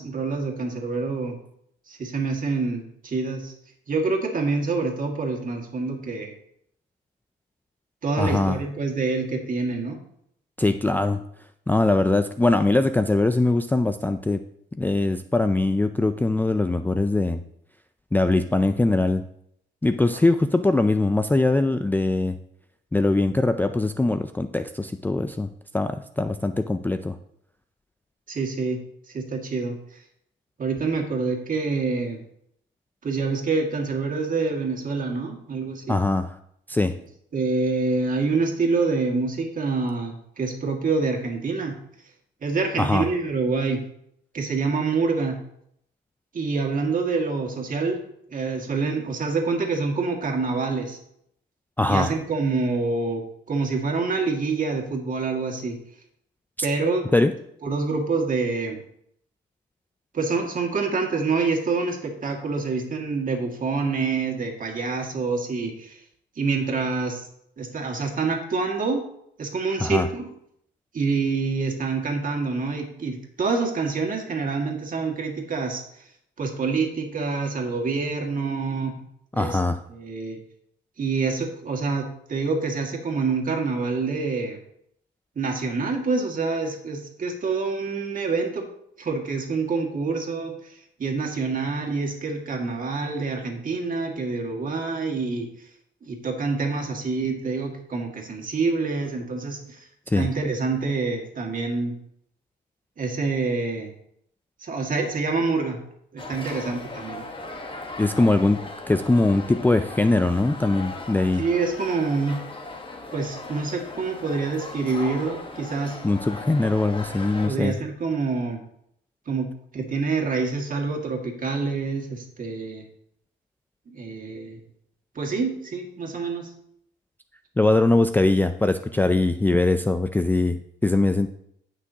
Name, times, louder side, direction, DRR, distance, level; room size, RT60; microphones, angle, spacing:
voice 1, 0.0-1.4 1.9-3.5 3.9-6.3 8.0-10.0 28.3-28.8 29.1-29.8 30.6-32.2 33.0-36.0 37.3-41.8 42.4-43.8 44.3-45.4 46.3-48.0 48.3-51.0 51.9-55.8 56.6-57.1 57.6-58.8 60.1-66.0 66.4-67.3 67.6-69.0 69.4-70.3 70.9-76.1 76.4-78.9 79.3-79.6 79.9-80.4 81.0-84.6 85.4-88.6 89.0-95.5 96.1-99.8 100.2-102.0 103.0-103.9 104.6-105.8 106.1-107.2 111.4-112.4 113.1-116.0 117.4-118.6 119.3-119.5 119.7-122.8 123.9-124.6 125.2-126.5, right 4 dB, 45° right, 2 dB, 2.1 m, -26 dB
voice 2, 8.2-8.6 10.6-11.2 11.7-14.4 14.7-17.4 18.1-19.2 19.8-22.4 22.9-27.2 35.9-36.3 36.7-37.0 42.8-43.1 51.8-52.1 56.6-56.7 57.1-57.3 69.8-70.1 79.3-79.8 100.1-100.3 108.0-111.4 116.0-117.8 127.6-131.3, left 2 dB, 10° left, 9 dB, 0.4 m, -22 dB
sound 1, 106.2-117.5, left 2 dB, 25° left, 1.4 m, -38 dB
15.5 x 6.0 x 2.9 m, 0.72 s
cardioid pair, 90°, 20 cm